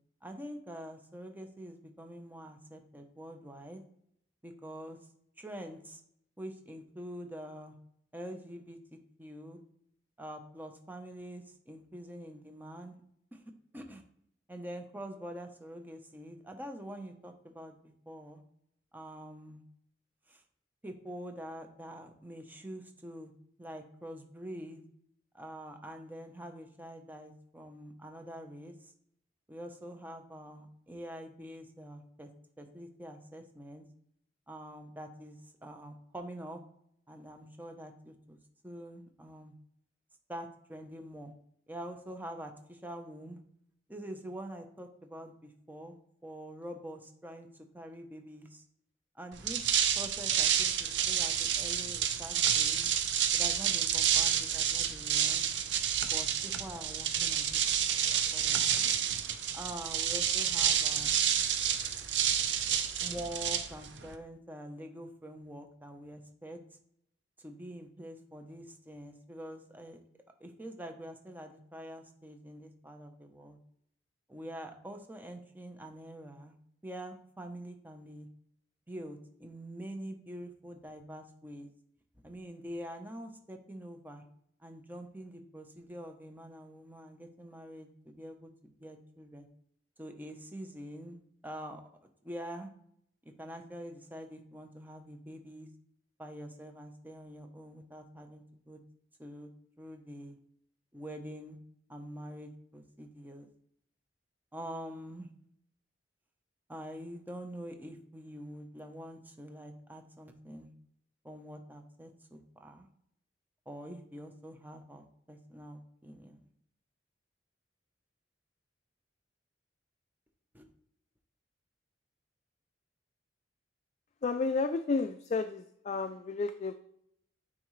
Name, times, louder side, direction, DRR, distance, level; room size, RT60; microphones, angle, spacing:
voice 1, 0.2-3.8 4.4-5.0 5.4-6.0 6.4-7.8 8.1-8.8 9.2-9.6 10.2-13.0 13.3-13.4 13.7-14.0 14.5-17.8 18.1-18.4 18.9-19.6 20.3-20.4 20.8-23.3 23.6-24.8 25.3-28.9 29.5-32.3 32.6-33.8 34.5-36.6 37.1-38.4 38.6-39.6 40.3-41.3 41.7-43.4 43.9-46.0 46.2-47.5 47.7-48.6 49.1-52.9 53.3-55.5 56.0-57.6 58.3-58.9 59.5-61.1 63.0-66.6 67.4-70.0 70.4-73.6 74.3-76.6 76.8-78.3 78.9-81.7 82.2-84.2 84.6-89.5 90.0-91.8 92.2-92.7 93.2-95.7 96.2-98.8 99.2-99.5 99.8-100.4 100.9-101.6 101.9-103.5 104.5-105.3 106.7-110.7 111.2-112.9 113.7-116.4 120.5-120.7, equal, 10° right, 4 dB, 0.8 m, -45 dB
sound 1, 49.3-64.2, right 9 dB, 75° right, 0.6 m, -29 dB
voice 2, 124.2-126.7, left 4 dB, 40° left, 9 dB, 0.3 m, -32 dB
9.2 x 3.8 x 3.2 m, 0.70 s
head